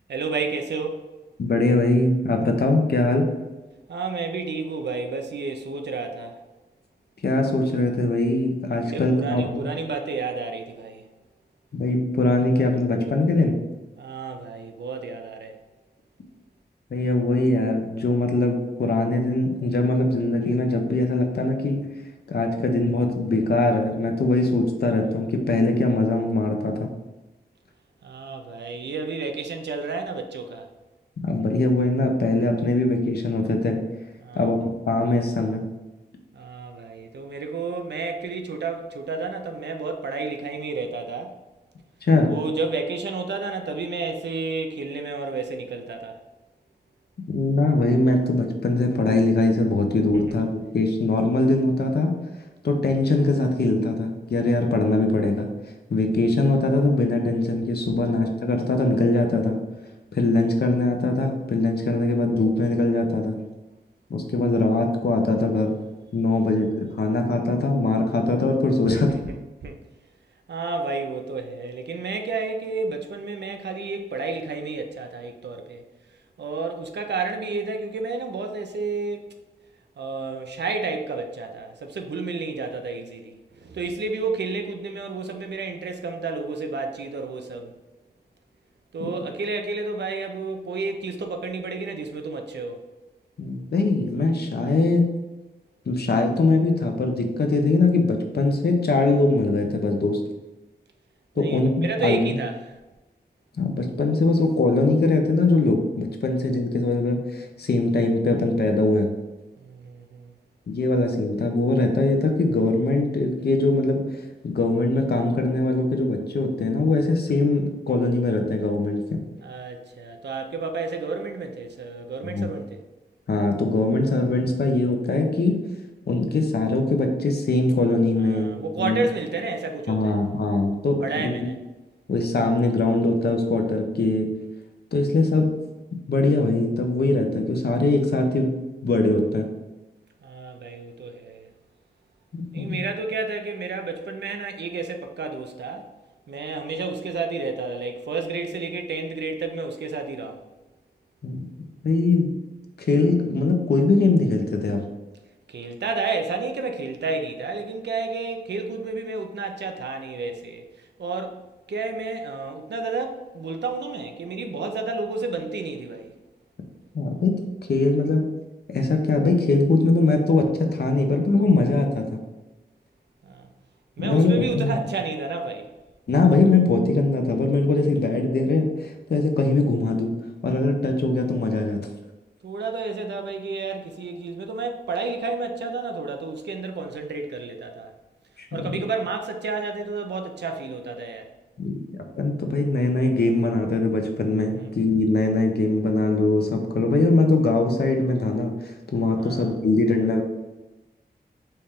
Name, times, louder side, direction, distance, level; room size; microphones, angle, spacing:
voice 1, 0.1-1.1 3.9-6.4 8.8-11.1 14.0-15.6 28.0-30.7 34.2-34.5 36.3-41.4 42.3-46.2 50.1-50.4 66.3-66.5 68.9-69.8 70.5-75.8 76.4-79.2 80.0-87.7 88.9-92.9 101.4-102.8 109.6-110.3 119.4-122.8 128.2-130.2 131.0-131.6 140.2-141.5 142.5-145.9 146.3-150.4 155.5-161.4 161.7-166.1 173.2-173.5 174.0-175.7 182.4-187.9 188.5-191.3 194.6-194.7 199.2-199.5, right 4 dB, 85° right, 0.5 m, -31 dB
voice 2, 1.4-3.3 7.2-9.7 11.7-13.5 16.9-21.8 22.3-26.9 31.2-33.8 34.3-35.6 42.0-42.3 47.3-52.1 52.6-55.5 55.9-59.6 60.1-63.4 64.1-65.7 66.1-69.2 89.0-89.1 93.4-95.1 95.9-100.2 101.4-102.3 103.6-109.1 110.7-114.0 114.4-119.2 122.2-122.5 123.3-125.6 126.1-128.5 128.8-129.0 129.9-131.3 132.1-134.3 134.9-135.5 135.9-138.5 138.8-139.5 142.3-142.8 151.2-151.5 151.8-152.3 152.8-154.9 166.9-167.4 167.7-168.2 168.7-172.2 174.0-174.7 176.1-180.1 180.4-181.9 188.4-188.8 191.6-191.8 192.2-200.2, left 2 dB, 70° left, 0.7 m, -22 dB
4.4 x 3.2 x 3.5 m
wide cardioid pair, 80°, 17 cm